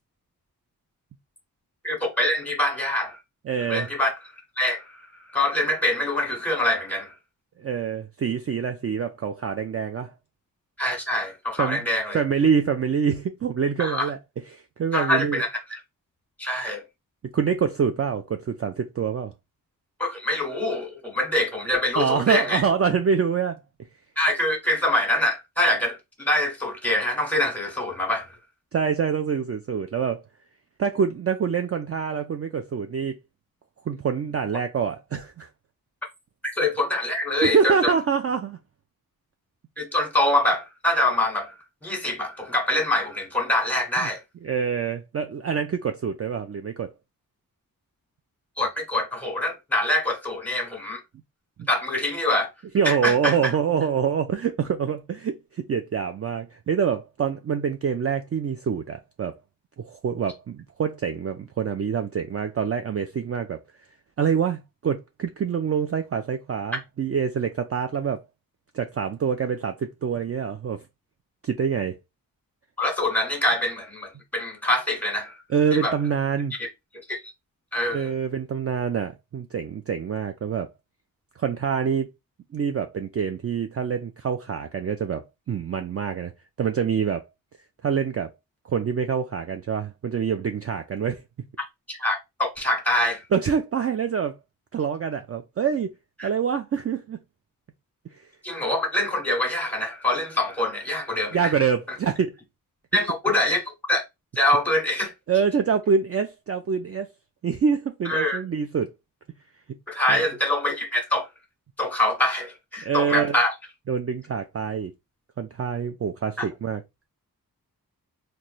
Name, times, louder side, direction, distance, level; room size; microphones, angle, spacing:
voice 1, 1.8-3.2 3.7-4.1 4.6-5.0 5.3-7.1 10.8-12.2 13.8-14.1 14.9-15.8 16.4-16.8 20.0-22.6 24.2-28.3 36.6-37.9 39.8-41.6 41.8-44.2 48.6-51.0 51.7-52.5 52.8-53.3 72.8-75.4 75.7-75.9 77.1-77.2 77.7-78.1 91.9-93.2 96.2-96.3 98.4-101.5 102.9-104.0 104.4-105.1 108.0-108.4 109.9-111.3 111.8-113.5 116.4-116.5, left 1 dB, 5° left, 1.3 m, -24 dB
voice 2, 3.5-3.9 7.6-10.1 11.6-11.8 12.1-14.2 14.5-15.4 17.3-19.3 22.0-23.6 28.7-30.2 30.8-33.2 33.9-35.5 37.4-38.6 44.0-44.1 44.4-46.9 52.7-59.4 59.8-63.6 64.2-68.2 68.7-70.8 71.4-72.0 75.5-76.5 77.9-80.7 81.4-82.1 82.5-86.3 86.6-87.2 87.8-88.3 88.6-91.2 93.3-94.4 94.7-95.9 96.2-97.2 98.1-98.3 101.3-102.3 105.3-107.1 107.4-108.9 110.1-110.3 112.8-113.4 113.9-114.9 115.4-116.8, right 7 dB, 40° right, 0.4 m, -25 dB
3.9 x 2.2 x 3.0 m
wide cardioid pair, 85°, 37 cm